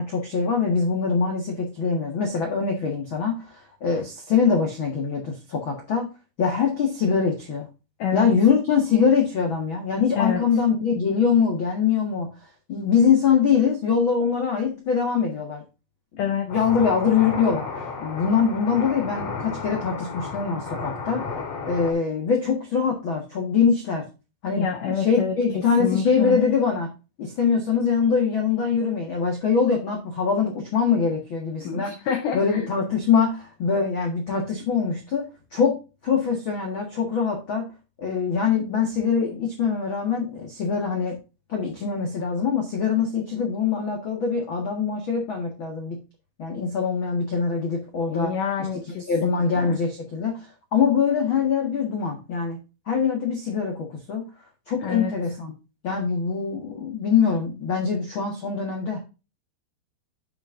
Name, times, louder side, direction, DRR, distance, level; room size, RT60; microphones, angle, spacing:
voice 1, 0.0-6.1 6.4-7.7 8.1-12.3 12.7-15.6 16.1-16.2 16.5-21.2 21.6-24.0 24.4-26.9 27.2-31.9 32.3-35.2 35.5-35.7 36.0-37.7 38.0-41.2 41.5-46.0 46.4-48.3 49.1-52.6 52.9-54.2 54.7-55.5 55.8-59.0, left 6 dB, 65° left, 1 dB, 1.2 m, -23 dB
voice 2, 8.0-8.3 10.2-10.4 16.2-16.5 24.6-26.4 31.6-32.7 48.1-49.8 54.8-55.1, left 7 dB, 85° left, 5 dB, 1.8 m, -28 dB
sound 1, 16.5-21.9, left 4 dB, 45° left, 2.2 m, -33 dB
10.5 x 6.5 x 2.6 m, 0.29 s
omnidirectional pair, 5.2 m